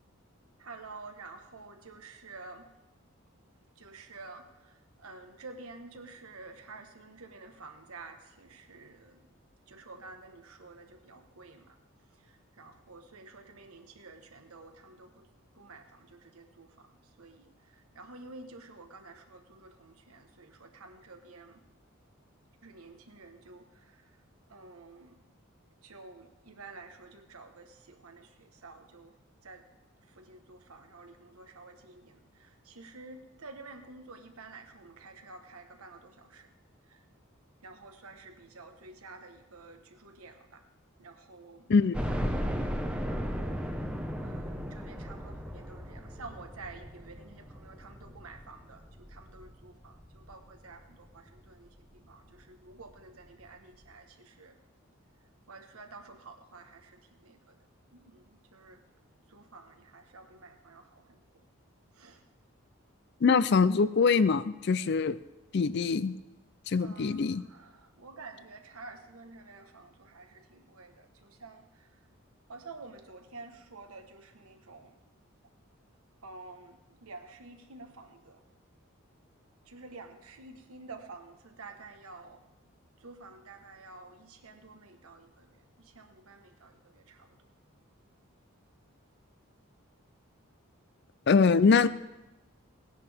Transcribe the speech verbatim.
Hello， 然后就是就是嗯，这边就是查尔斯顿这边的房价，其实就是我刚刚跟你说的就比较贵嘛。然后所以说这边年轻人全都他们都不不买房，就直接租房。所以，然后因为就是我刚才说的租住同权，所以说他们这边就是年轻人就嗯。就一般来说，就找个喜欢的学校，就在附近租房，然后离工作稍微近一点。其实，在这边工作一般来说，我们开车要开个半个多小时，然后算是比较最佳的一个居住点了吧。然后，嗯，这边差不多普遍都是这样。像我在纽约的那些朋友，他们都不买房的，就他们都是租房，就包括在很多华盛顿那些地方，就是如果不能在那边安定下来，其实。我要是要到处跑的话，还是挺那个的，嗯，就是租房也还是要比买房要好很多。那房租贵吗？就是比例，这个比嗯，例。我感觉查尔斯顿这边的房租还是挺贵的，就像好像我们昨天说的就是那种，嗯，两室一厅的房子，就是两室一厅的房子大概要租房大概要一千多美刀一个月，一千五百美刀一个月差不多。呃，那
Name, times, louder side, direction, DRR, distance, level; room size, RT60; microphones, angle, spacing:
voice 1, 0.6-2.7 3.8-9.3 9.7-11.8 12.1-15.3 15.5-21.6 22.6-24.2 24.5-25.2 25.8-29.2 29.4-29.7 30.0-36.5 36.9-37.0 37.6-40.6 41.0-41.7 42.7-43.9 44.2-54.6 55.5-57.6 57.9-58.8 59.3-61.5 61.9-62.2 66.8-72.0 72.5-75.0 76.2-78.4 79.6-82.4 83.0-87.4, right 3 dB, 85° right, 6 dB, 1.2 m, -50 dB
sound 1, 41.9-50.9 51.3-51.4 51.8-51.9 53.1-53.2 53.5-53.6, equal, 5° right, 0.8 m, -36 dB
voice 2, 63.2-65.2 65.5-66.1 66.7-67.4 91.3-91.9, left 5 dB, 50° left, 16 dB, 0.4 m, -23 dB
18.0 x 10.0 x 3.5 m, 1.0 s
head